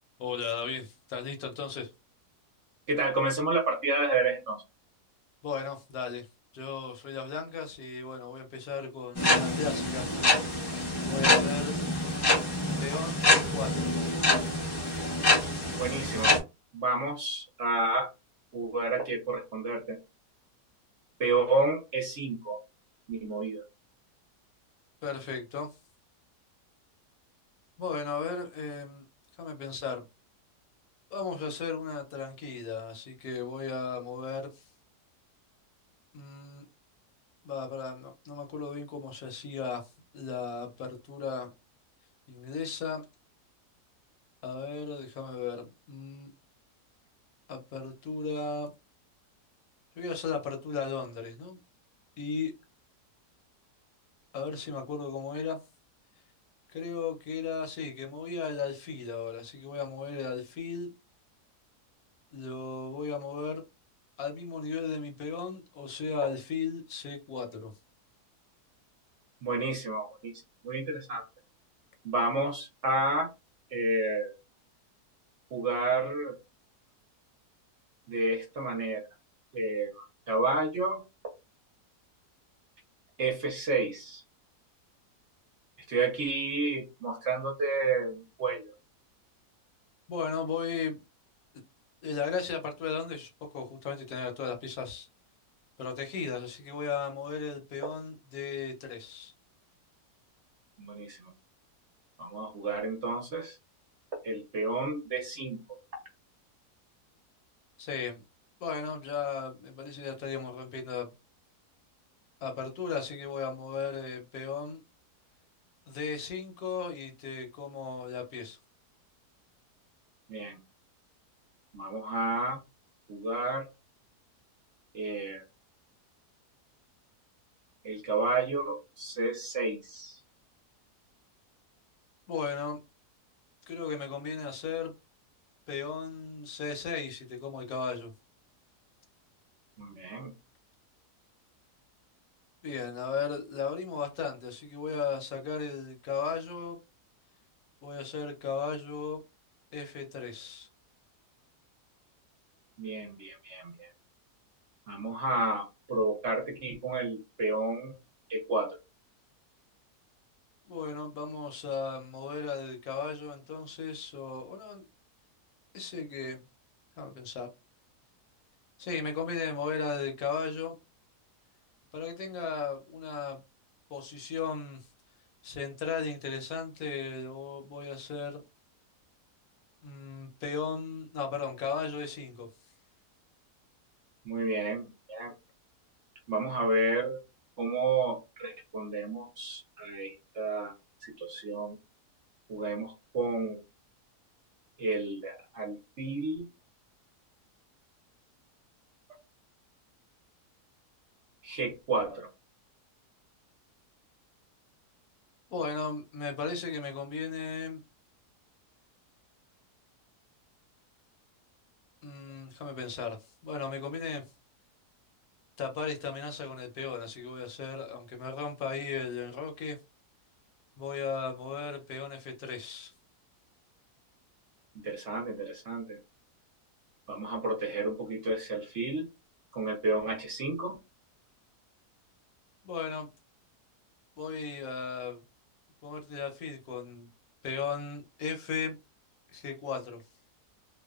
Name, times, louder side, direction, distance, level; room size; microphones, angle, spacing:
voice 1, 0.2-1.9 5.4-6.3 6.5-10.0 11.0-11.8 12.8-13.9 25.0-25.7 27.8-29.0 29.4-30.0 31.1-34.6 36.1-36.6 37.4-39.8 40.1-41.5 42.3-43.0 44.4-46.3 47.5-48.7 50.0-51.6 52.2-52.5 54.3-55.6 56.7-60.9 62.3-63.6 64.2-67.7 90.1-91.0 92.0-95.1 95.8-99.3 107.8-108.2 108.6-111.1 112.4-114.8 115.9-118.6 132.3-132.8 133.7-134.9 135.7-138.1 142.6-146.8 147.8-149.2 149.7-150.7 160.7-164.8 165.7-166.4 167.0-167.5 168.8-170.8 171.9-173.4 173.9-174.9 175.4-178.4 179.8-182.5 205.5-207.8 212.0-213.2 213.4-214.2 215.6-219.8 220.8-222.9 232.6-233.1 234.2-235.2 235.8-237.1 237.4-238.8 239.3-240.0, left 5 dB, 70° left, 1.0 m, -36 dB
voice 2, 2.9-4.6 15.7-16.3 16.7-18.1 18.5-20.0 21.2-22.6 23.1-23.6 69.4-70.3 70.6-71.2 72.0-73.3 73.7-74.3 75.5-76.4 78.1-79.0 79.5-81.0 83.2-84.2 85.9-88.7 100.8-101.3 102.2-103.6 104.2-105.6 120.3-120.6 121.7-122.6 123.1-123.6 124.9-125.4 127.8-130.2 139.8-140.3 152.8-153.9 154.9-157.9 158.3-158.8 184.2-185.3 186.3-187.2 187.6-190.7 191.0-191.8 192.5-193.6 194.8-196.5 201.4-202.3 224.8-226.0 227.1-229.1 229.5-230.8, right 2 dB, 60° right, 0.8 m, -31 dB
sound 1, 9.1-16.4, left 2 dB, 40° left, 0.3 m, -26 dB
2.7 x 2.1 x 2.3 m
omnidirectional pair, 1.7 m